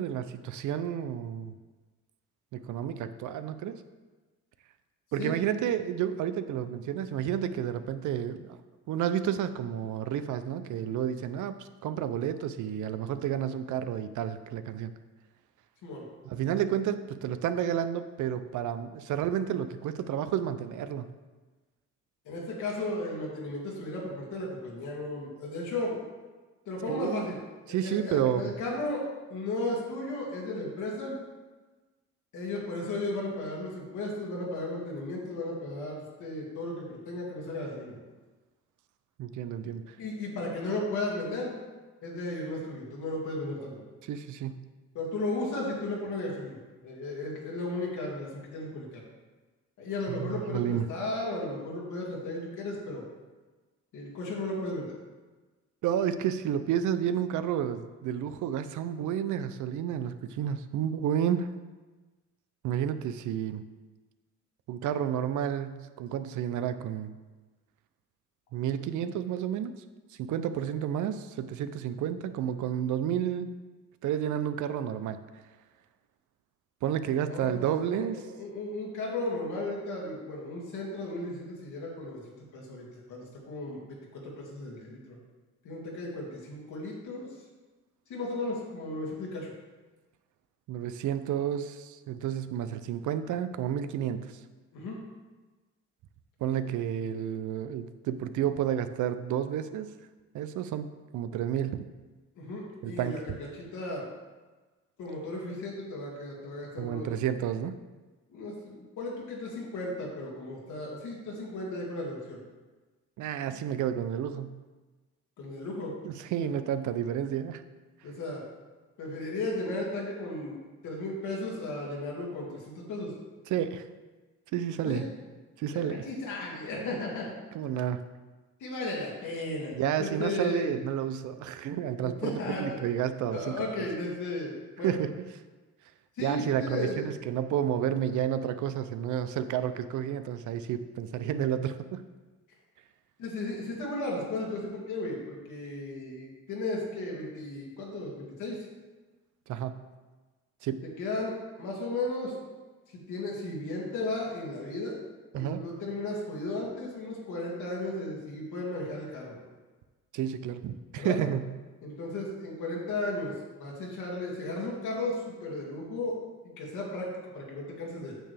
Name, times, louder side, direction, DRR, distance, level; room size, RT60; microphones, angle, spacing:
voice 1, 0.0-1.5 2.5-3.8 5.1-8.6 8.9-14.9 16.3-21.1 26.9-27.3 27.7-28.5 39.2-40.0 44.0-44.7 50.1-50.8 55.8-61.5 62.6-63.6 64.7-67.1 68.5-69.8 70.2-73.5 74.0-75.2 76.8-78.2 90.7-94.4 96.4-99.9 100.3-101.9 102.8-103.4 106.8-107.8 113.2-114.6 116.0-117.6 123.5-123.9 124.5-125.0 125.6-126.1 127.5-128.1 129.7-133.9 134.8-135.1 136.2-142.0 149.5-149.8 150.6-150.9 155.3-155.7 160.1-161.6, right 9 dB, 75° right, 11 dB, 0.6 m, -31 dB
voice 2, 22.3-26.0 26.7-27.4 27.7-29.0 29.3-31.2 32.3-38.0 39.6-39.7 40.0-41.5 42.0-43.8 44.9-49.0 49.8-53.1 53.9-54.9 77.3-77.7 77.9-82.2 82.5-85.0 85.6-87.3 88.1-89.5 94.7-95.0 102.4-104.1 105.0-107.1 108.3-112.4 115.4-115.9 118.0-118.4 119.0-123.1 124.8-125.0 125.7-127.3 128.6-129.7 130.0-130.7 132.0-132.8 133.3-134.5 134.8-134.9 136.2-137.0 143.2-148.6 151.0-152.4 152.9-155.0 155.3-159.4 160.9-161.2 161.8-163.3 163.6-166.2 166.6-167.1 167.3-168.2, left 2 dB, 80° left, -3 dB, 2.4 m, -35 dB
9.0 x 6.7 x 3.4 m, 1.3 s
cardioid pair, 90°, 30 cm